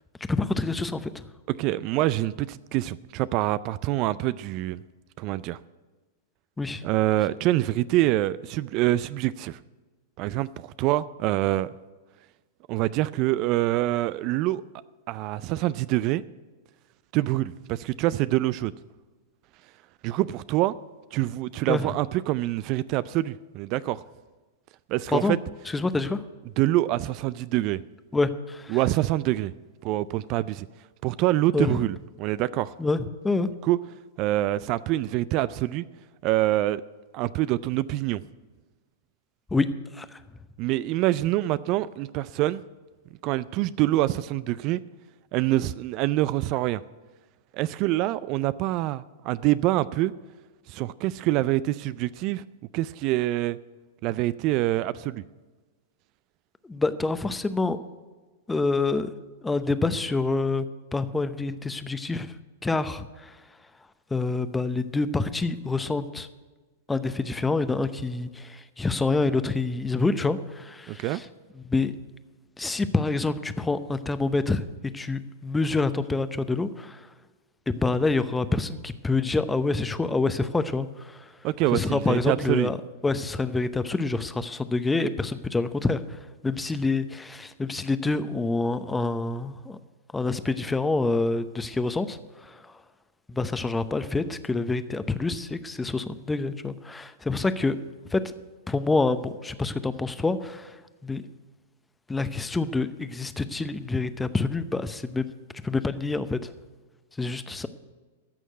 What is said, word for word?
Tu peux pas rentrer sur ça en fait. Ok, moi j'ai une petite question. Tu vois, par, partons un peu du... Comment dire? Oui. Euh, tu as une vérité euh, sub- euh, subjective. Par exemple, pour toi, euh, on va dire que euh, l'eau à soixante-dix degrés te brûle. Parce que tu vois, c'est de l'eau chaude. Du coup, pour toi, tu, le vois- tu la vois Ouais. un peu comme une vérité absolue. On est d'accord? Parce qu'en fait, Pardon? Excuse-moi, t'as dit quoi? de l'eau à soixante-dix degrés, Ouais. ou à soixante degrés, pour, pour ne pas abuser. Pour toi, l'eau te Ouais. brûle. On est d'accord? Ouais. Ouais. Ouais. Du coup, euh, c'est un peu une vérité absolue, euh, un peu dans ton opinion. Oui. Mais imaginons maintenant une personne, quand elle touche de l'eau à soixante degrés, elle ne, s- elle ne ressent rien. Est-ce que là, on n'a pas un débat un peu sur qu'est-ce que la vérité subjective ou qu'est-ce qui est la vérité euh, absolue? Bah, t'auras forcément euh, un débat sur euh, par rapport à une vérité subjective, car euh, bah, les deux parties ressentent un effet différent. Il y en a un qui, qui ressent rien et l'autre il, il se brûle, tu vois. Ok? Mais si par exemple tu prends un thermomètre et tu mesures la température de l'eau, et ben là il y aura personne qui peut dire ah ouais c'est chaud, ah ouais c'est froid, tu vois. Ok, Ce ouais, c'est une sera par vérité exemple, absolue. euh, ouais, ce sera une vérité absolue, genre ce sera soixante degrés et personne ne peut dire le contraire. Même si les, même si les deux ont un, un aspect différent euh, de ce qu'ils ressentent, bah ça changera pas le fait que la vérité absolue c'est que c'est soixante degrés, tu vois. C'est pour ça que, en fait, pour moi, hein, bon, je sais pas ce que t'en penses toi, mais la question de existe-t-il une vérité absolue, bah c'est même, tu peux même pas le nier en fait. C'est juste ça.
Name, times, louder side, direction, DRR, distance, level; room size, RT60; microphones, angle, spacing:
voice 1, 0.3-1.2 6.6-6.8 21.7-21.8 25.1-25.4 25.7-26.2 28.1-28.8 31.5-31.8 32.8-33.5 39.5-39.7 39.9-40.1 56.7-57.8 58.5-59.1 59.4-60.7 60.9-62.3 62.6-63.3 64.1-66.3 66.9-71.2 71.6-71.9 72.6-74.6 74.9-77.0 77.7-81.2 81.7-82.8 83.0-89.8 90.1-92.2 92.5-92.6 93.3-97.8 98.1-98.3 98.7-100.7 101.0-101.2 102.1-105.3 105.6-106.5 107.2-107.7, left 3 dB, 10° left, 12 dB, 0.7 m, -27 dB
voice 2, 1.6-4.8 5.2-5.6 6.8-9.6 10.2-11.7 12.7-14.6 15.1-16.2 17.1-18.7 20.0-20.7 21.1-24.0 24.9-25.4 26.6-27.8 28.7-29.5 29.8-30.7 31.0-32.7 33.6-33.8 34.2-35.8 36.2-36.8 37.1-38.2 40.6-42.6 43.2-44.8 45.3-46.8 47.5-50.1 50.7-52.4 52.7-53.6 54.0-55.2 70.9-71.2 81.4-82.7, right 16 dB, 45° right, 17 dB, 0.3 m, -25 dB
14.5 x 6.4 x 9.1 m, 1.3 s
hypercardioid pair, 105°, 0 cm